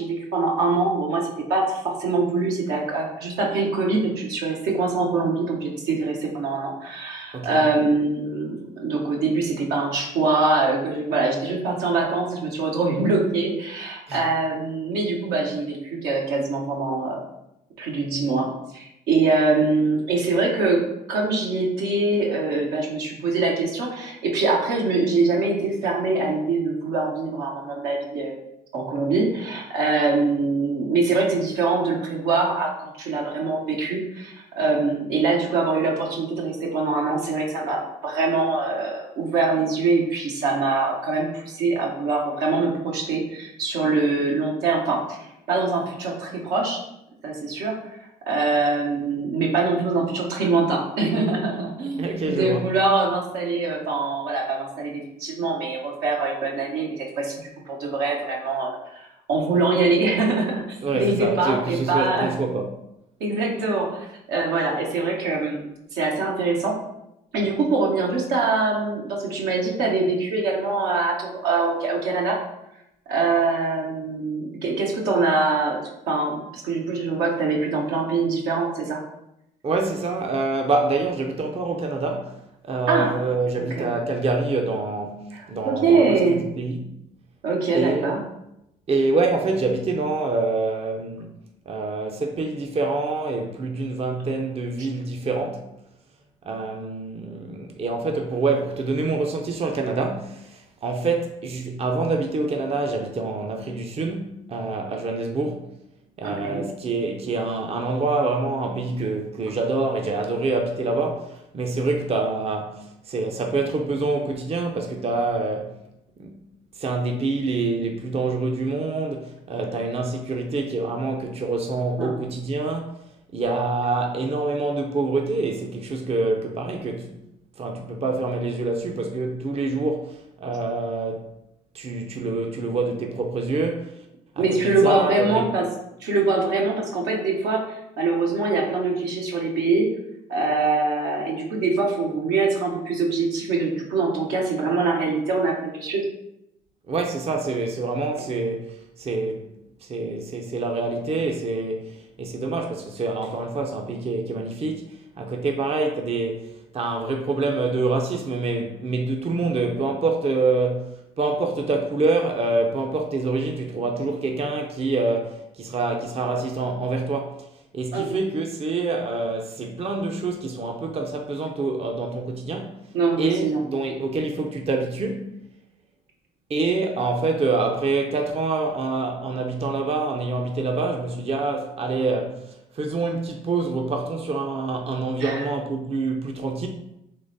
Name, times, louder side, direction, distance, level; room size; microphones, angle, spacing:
voice 1, 0.0-17.2 17.8-18.5 18.7-20.8 21.1-28.4 28.7-45.2 45.5-46.8 47.2-47.7 48.3-60.6 60.9-62.3 63.2-65.6 65.9-66.7 67.3-72.4 73.1-75.8 76.1-79.0 82.9-83.1 83.5-83.9 85.3-86.4 87.4-88.2 106.2-106.6 122.0-122.1 134.4-135.6 136.0-139.9 140.3-146.0 167.9-168.2 172.9-173.6 185.2-185.4, right 3 dB, 80° right, 1.0 m, -23 dB
voice 2, 52.0-52.7 60.8-62.7 79.6-82.4 82.6-86.9 87.7-88.1 88.9-91.3 91.7-95.7 96.4-105.7 106.2-115.8 116.2-116.3 116.8-122.9 123.3-127.2 127.6-131.3 131.7-134.0 134.4-135.5 146.9-149.4 149.8-160.9 161.2-167.5 167.7-172.8 173.2-175.4 176.5-186.7, right 3 dB, 40° right, 0.6 m, -26 dB
3.8 x 3.2 x 3.9 m
supercardioid pair, 65°, 16 cm